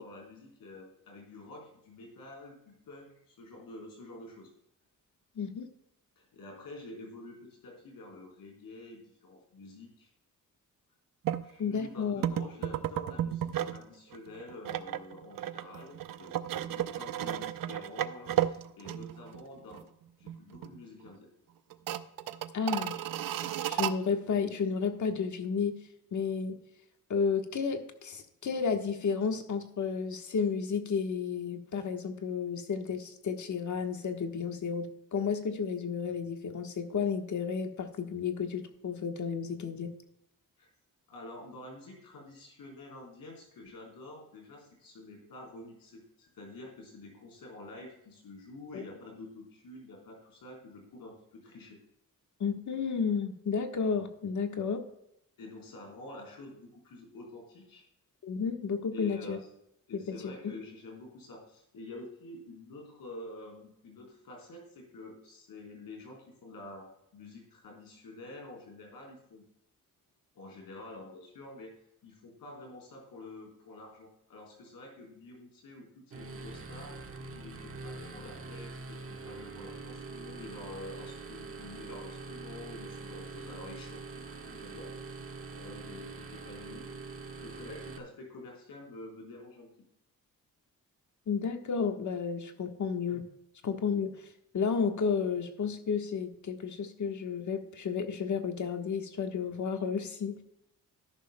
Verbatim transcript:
Dans la musique, heu, avec du rock, du métal, du punk, ce genre de ce genre de choses. Mmh mh. Et après, j'ai évolué petit à petit vers le reggae et différentes musiques. Et D'accord. maintenant, j'adore la musique traditionnelle, heu, en général, de plein de pays différents et notamment d'Inde. J'écoute beaucoup de musique indienne. Ah, je n'aurais pas je n'aurais pas deviné, mais heu, quelle est quelle est la différence entre ces musiques et par exemple, heu, celle d'Ed d'Ed Sheeran, celle de Beyoncé et autres? Comment est-ce que tu résumerais les différences? C'est quoi l'intérêt particulier que tu trouves dans la musique indienne? Alors, dans la musique traditionnelle indienne, ce que j'adore déjà, c'est que ce n'est pas remixé. C'est-à-dire que c'est des concerts en live qui se jouent et il n'y a pas d'autotune, il n'y a pas tout ça que je trouve un petit peu triché. Mmh. D'accord, d'accord. Et donc ça rend la chose beaucoup plus authentique Mmh mh. Beaucoup plus et heu, naturel, et c'est vrai effectivement. que j'ai j'aime beaucoup ça. Et il y a aussi une autre, hem, une autre facette, c'est que c'est les gens qui font de la musique traditionnelle, en général, ils font en général, hein, bien sûr, mais ils font pas vraiment ça pour le pour l'argent. Alors parce que c'est vrai que Beyoncé ou toutes ces grosses stars, ils le font pas pour la fête, ils le font pas que pour l'argent, c'est pour vivre leur instru vivre leur instrument ou ce genre de choses. Alors ils chantent beaucoup, et j'adore, heu, je les je les épanouis. Mais c'est vrai que cet aspect commercial me me dérange un petit peu. D'accord, bah, je comprends mieux, je comprends mieux. Là encore, heu, je pense que c'est quelque chose que je vais je vais je vais regarder histoire de voir, heu, si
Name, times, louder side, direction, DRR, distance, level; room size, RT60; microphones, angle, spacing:
voice 1, 0.0-4.5 6.2-10.1 11.4-16.3 16.7-19.9 20.2-21.3 40.6-40.7 41.1-51.8 55.4-57.9 58.9-59.5 59.9-66.9 67.1-69.4 70.3-71.7 72.0-77.0 77.3-84.9 85.5-89.7, left 2 dB, 90° left, 0 dB, 4.0 m, -48 dB
voice 2, 5.3-5.7 11.6-12.3 22.5-22.9 23.6-25.8 26.1-26.6 27.1-39.9 48.7-48.8 52.4-54.9 58.2-59.4 59.9-60.2 60.4-60.5 91.3-93.3 93.6-94.3 94.5-100.4, left 6 dB, 60° left, 5 dB, 1.3 m, -32 dB
sound 1, 11.2-11.4 12.2-13.8 14.1-19.4 19.7-19.8 20.3-20.8 21.1-21.2 21.7-23.9, right 11 dB, 75° right, 0.6 m, -33 dB
sound 2, 76.1-88.0, right 3 dB, 40° right, 1.3 m, -44 dB
13.0 x 11.0 x 2.2 m, 0.78 s
wide cardioid pair, 120°, 34 cm